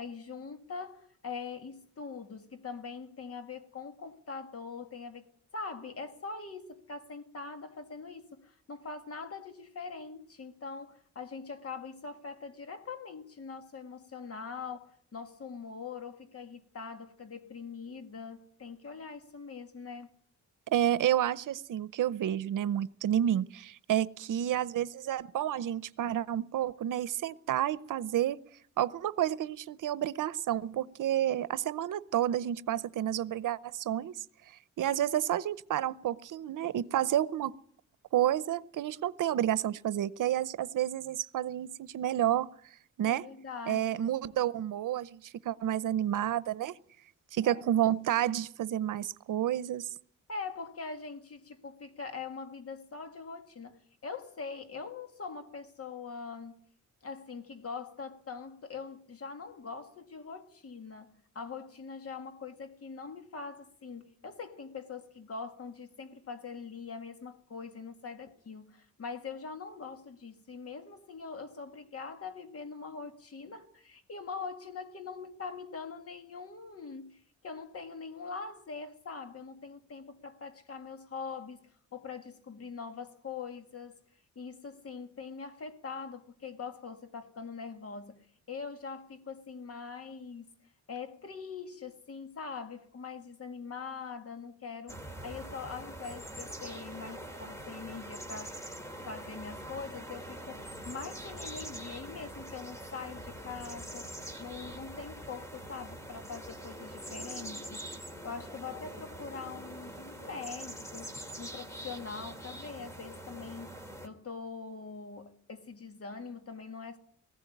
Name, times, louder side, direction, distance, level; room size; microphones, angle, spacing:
voice 1, 0.0-20.1 43.0-44.0 47.4-47.6 50.3-56.5 57.0-84.0 84.4-98.6 99.0-104.1 104.4-117.0, left 5 dB, 50° left, 2.0 m, -43 dB
voice 2, 20.7-28.4 28.8-34.2 34.8-37.5 38.1-42.5 43.0-43.3 43.7-46.7 47.3-49.9, right 11 dB, 80° right, 0.8 m, -30 dB
sound 1, 94.9-114.1, right 1 dB, 10° left, 2.4 m, -44 dB
19.5 x 15.5 x 9.2 m
cardioid pair, 115°, 31 cm